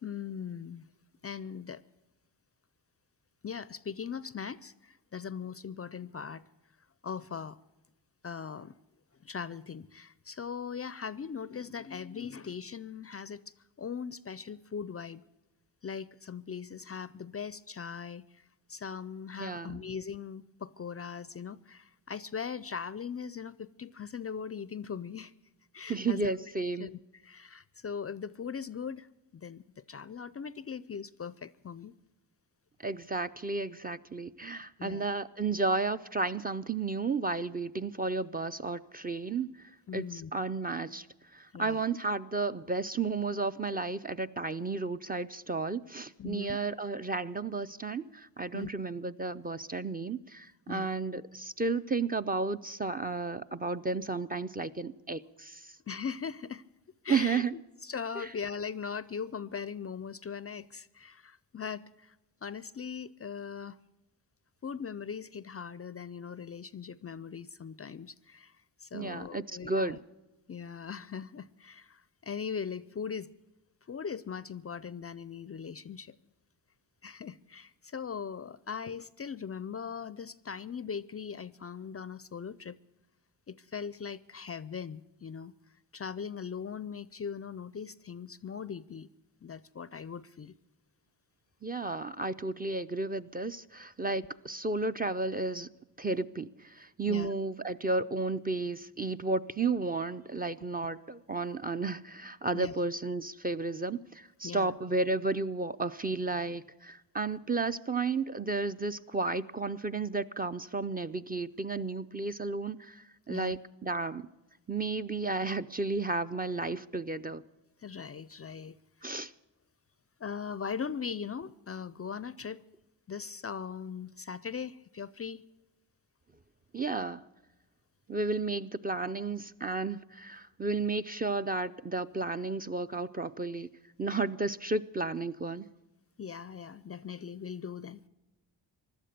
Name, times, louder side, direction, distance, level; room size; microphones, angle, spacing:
voice 1, 0.0-0.9 1.2-1.8 3.4-6.4 7.0-7.6 8.2-8.8 9.2-15.2 15.8-25.3 25.7-26.4 26.8-29.1 29.3-31.9 34.8-35.0 39.9-40.3 41.5-41.8 46.2-46.6 48.5-48.7 50.7-50.9 55.9-56.6 57.0-62.2 62.4-63.8 64.6-70.0 70.5-73.3 73.9-76.2 77.0-82.8 83.5-85.5 85.9-89.1 89.4-90.5 97.1-97.3 102.5-102.8 104.4-104.7 113.3-113.6 117.8-118.8 120.2-122.6 123.1-125.4 136.2-138.0, left 6 dB, 35° left, 0.4 m, -40 dB
voice 2, 19.4-19.8 25.9-26.9 32.8-39.5 39.9-41.1 41.3-55.8 57.1-57.5 58.2-58.3 68.9-70.0 91.6-95.7 96.0-114.3 114.7-117.4 119.0-119.3 126.7-127.2 128.1-133.7 134.0-135.7, right 3 dB, 20° right, 0.5 m, -33 dB
16.5 x 12.0 x 6.6 m
cardioid pair, 65°, 45 cm